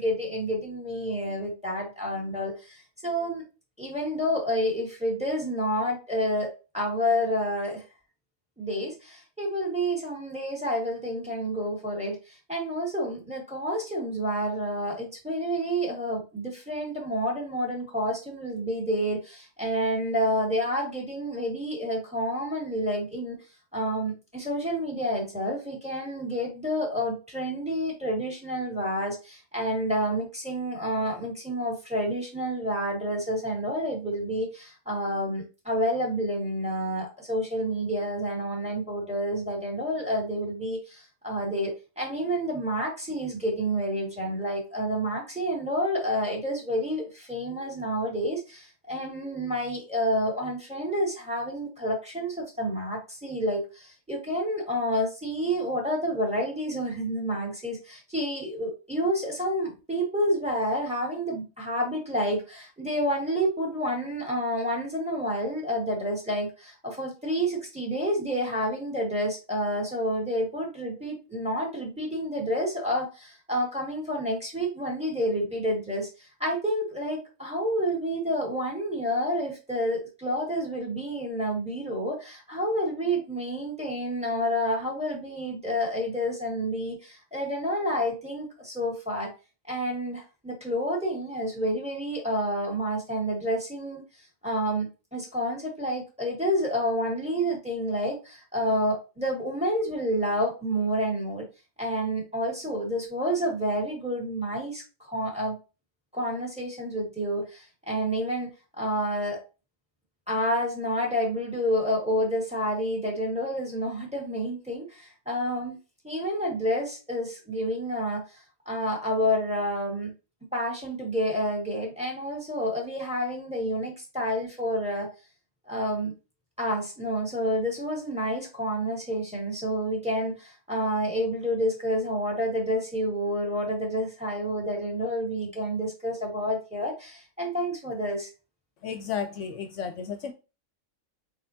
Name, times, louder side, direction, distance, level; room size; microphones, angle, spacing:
voice 1, 0.0-3.4 3.8-7.8 8.6-23.4 23.7-89.3 89.7-94.0 94.4-101.5 101.8-105.6 106.1-108.5 108.8-109.4 110.3-115.8 116.0-120.1 120.5-125.1 125.7-126.1 126.6-138.3, equal, 5° right, 1.8 m, -29 dB
voice 2, 138.8-140.3, left 7 dB, 70° left, 0.9 m, -33 dB
4.3 x 4.2 x 2.7 m
omnidirectional pair, 1.3 m